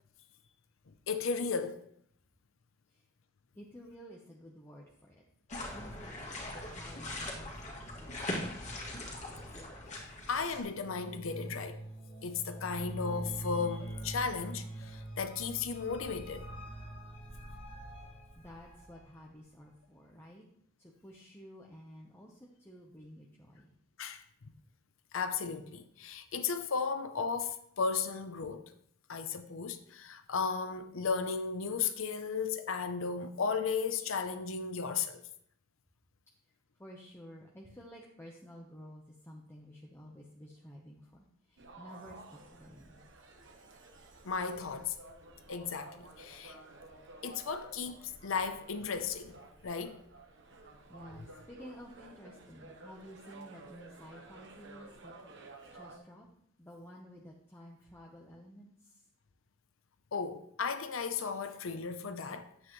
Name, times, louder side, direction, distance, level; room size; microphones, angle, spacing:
voice 1, 1.1-1.8 10.0-11.8 12.2-16.5 24.0-24.2 25.1-28.6 29.1-35.2 44.2-45.0 45.5-46.6 47.2-50.0 60.1-62.7, left 5 dB, 75° left, 0.7 m, -35 dB
voice 2, 3.5-5.2 5.7-6.2 6.7-8.3 18.3-20.5 20.8-23.7 36.8-43.0 47.1-47.2 50.9-55.1 55.4-56.3 56.6-59.0, equal, 10° left, 0.9 m, -52 dB
sound 1, 5.5-10.6, left 1 dB, 35° left, 2.1 m, -41 dB
sound 2, 10.8-19.1, right 1 dB, 55° left, 1.9 m, -44 dB
sound 3, 41.6-56.0, right 3 dB, 60° right, 1.2 m, -53 dB
10.0 x 8.1 x 3.1 m
head